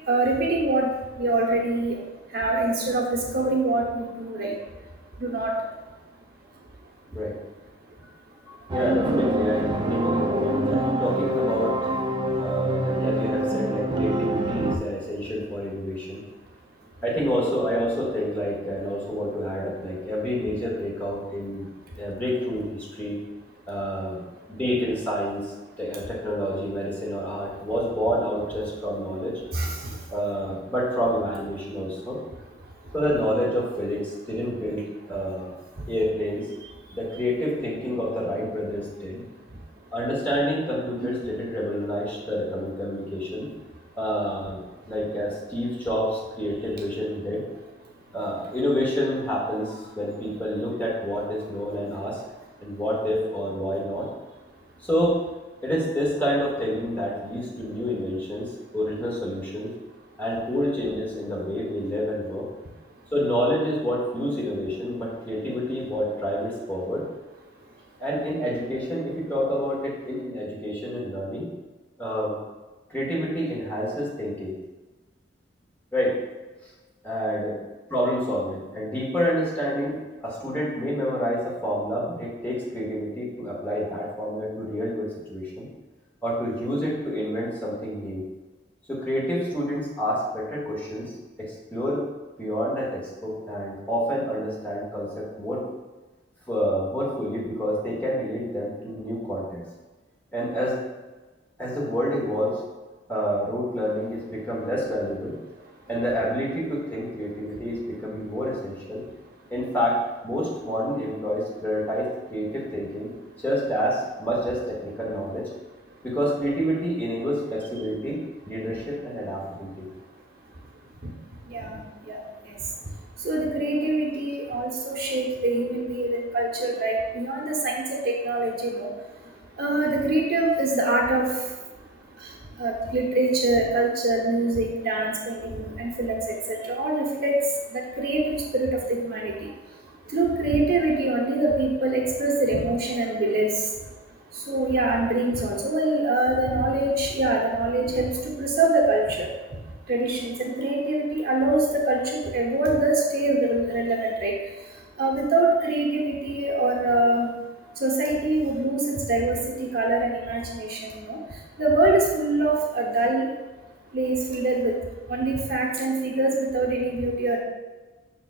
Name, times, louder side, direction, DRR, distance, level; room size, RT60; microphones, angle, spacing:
voice 1, 0.1-0.9 1.2-2.0 2.3-4.5 5.2-5.5 29.5-29.7 41.0-41.1 121.5-121.8 122.1-122.2 123.2-128.9 129.6-131.3 132.6-136.2 136.5-137.4 137.7-139.3 140.1-143.5 144.5-148.1 148.4-149.3 149.9-154.3 155.0-157.3 157.8-159.4 159.7-161.2 161.6-163.3 163.9-164.7 165.1-167.4, right 2 dB, 60° right, 0 dB, 0.9 m, -24 dB
voice 2, 8.4-11.7 12.4-16.2 17.0-21.7 21.9-23.2 23.7-24.2 24.5-25.5 25.8-29.3 30.1-32.2 32.9-35.5 35.9-36.5 36.9-39.2 39.9-43.5 44.0-47.4 48.1-52.2 52.6-54.1 54.8-55.2 55.6-59.7 60.2-62.5 63.1-67.0 68.0-71.5 72.0-72.4 72.9-74.6 75.9-76.2 77.0-77.6 77.9-85.7 86.2-88.2 88.9-91.1 91.4-92.0 92.4-95.6 96.5-99.6 100.3-100.8 101.6-102.6 103.1-105.4 105.9-109.0 109.5-113.1 113.4-115.5 116.0-119.9, equal, 10° left, -6 dB, 1.8 m, -28 dB
sound 1, 8.7-14.8, right 1 dB, 25° right, 0.4 m, -25 dB
7.0 x 6.0 x 2.4 m, 1.2 s
head